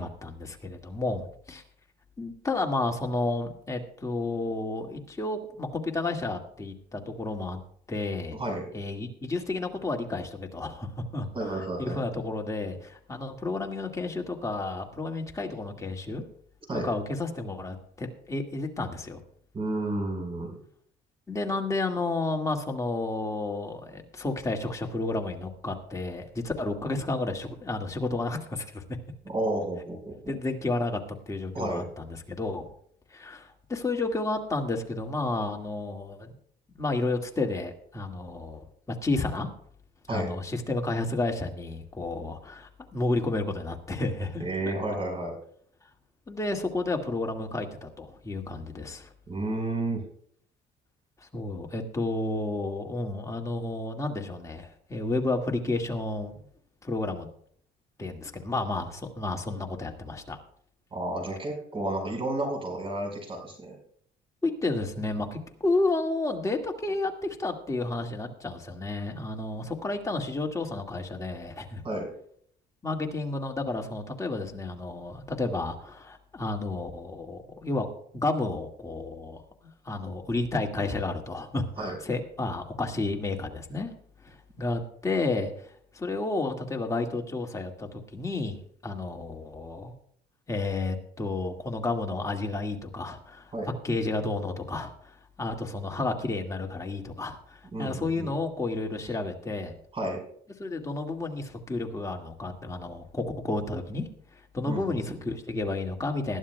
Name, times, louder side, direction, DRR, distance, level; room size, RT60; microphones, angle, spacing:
voice 1, 0.0-1.6 2.2-7.6 7.9-8.4 8.7-11.3 11.8-16.2 16.7-19.2 21.3-28.8 30.3-31.0 31.3-32.7 33.1-36.3 36.8-39.5 40.1-44.7 46.3-49.1 51.3-56.3 56.8-57.3 58.0-60.4 64.4-71.8 72.8-77.9 78.1-79.4 79.8-83.9 84.2-88.6 88.8-89.9 90.5-93.5 93.8-99.8 100.6-104.0 104.3-106.4, left 2 dB, 20° left, 2 dB, 2.1 m, -31 dB
voice 2, 11.3-12.0 16.7-16.9 19.5-20.6 29.3-30.2 31.5-31.9 40.1-40.3 44.4-45.3 49.3-50.0 60.9-63.7 71.8-72.1 81.8-82.0 93.5-93.7 97.7-98.3 99.9-100.2 104.7-105.2, right 2 dB, 30° right, 3 dB, 5.2 m, -31 dB
20.5 x 12.5 x 2.3 m, 0.63 s
cardioid pair, 110°, 17 cm